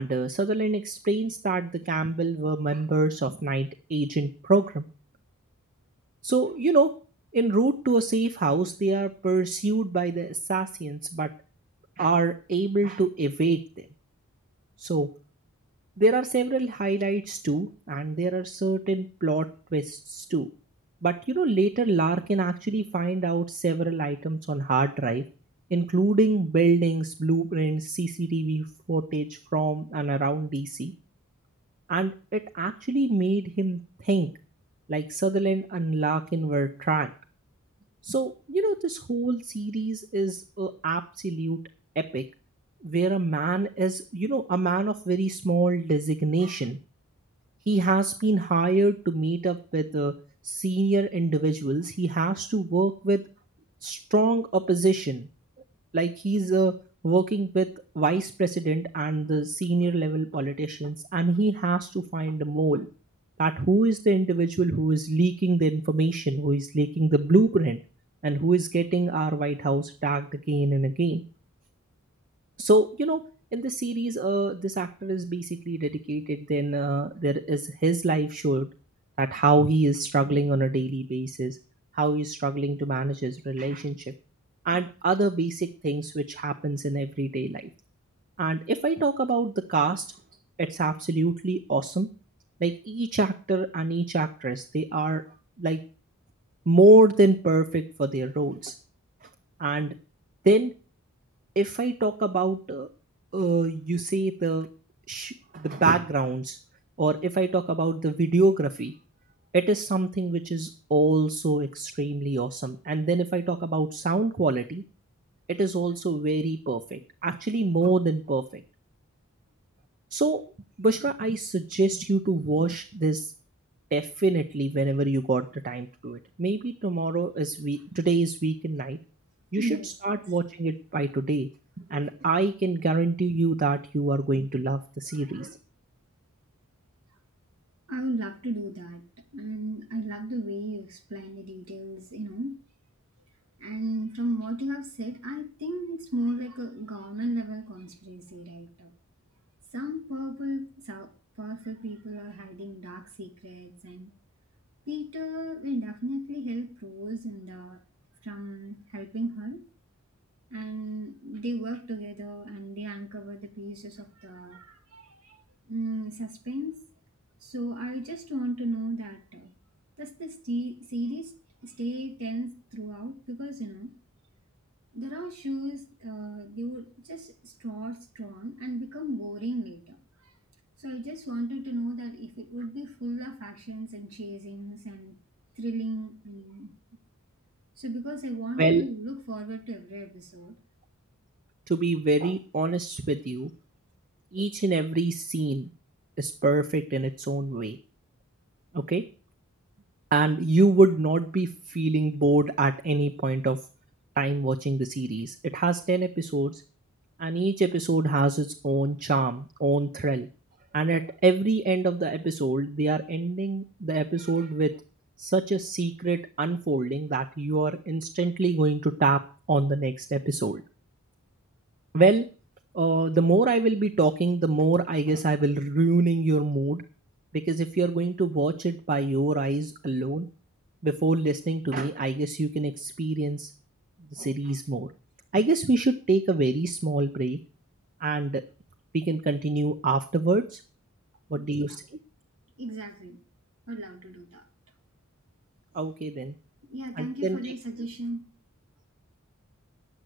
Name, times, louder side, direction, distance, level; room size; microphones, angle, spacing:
voice 1, 0.0-4.8 6.2-6.9 7.3-11.3 12.0-13.6 14.8-15.1 16.0-19.5 19.7-20.5 21.0-25.2 25.7-30.9 31.9-34.3 34.9-37.1 38.0-41.6 42.0-42.2 42.8-46.8 47.7-50.1 50.4-53.2 53.8-55.3 55.9-56.7 57.0-57.7 57.9-62.9 63.4-67.8 68.2-71.2 72.6-73.2 73.5-78.7 79.2-81.6 81.9-84.1 84.6-87.7 88.4-90.1 90.6-92.1 92.6-95.2 95.6-95.8 96.7-98.7 99.2-99.3 99.6-99.9 100.4-100.7 101.6-102.9 103.3-104.7 105.1-106.6 107.0-108.9 109.5-114.8 115.5-118.6 120.1-120.4 120.8-123.3 123.9-129.0 129.5-131.5 131.9-135.6 188.6-188.8 191.7-193.5 194.3-195.6 196.2-197.8 198.7-199.0 200.1-203.6 204.2-206.6 207.2-210.3 210.7-214.7 215.2-219.2 219.5-220.6 221.9-222.3 222.7-226.8 227.3-230.3 230.8-233.5 234.1-234.9 235.3-237.4 238.0-238.4 238.9-240.6 241.3-241.8 245.7-246.3 247.0-247.5, right 3 dB, 40° right, 0.6 m, -25 dB
voice 2, 129.6-130.3 135.1-135.2 137.9-139.0 139.3-142.6 143.6-148.9 149.7-151.1 151.4-154.1 154.9-157.8 158.2-159.6 160.5-165.4 165.7-166.8 167.4-169.5 170.0-171.3 171.6-173.9 174.9-180.0 180.2-180.3 180.8-185.1 185.6-186.7 187.8-190.6 241.3-241.8 242.6-243.2 243.7-244.5 246.7-248.2, right 1 dB, 85° right, 2.2 m, -35 dB
10.5 x 8.0 x 7.7 m
head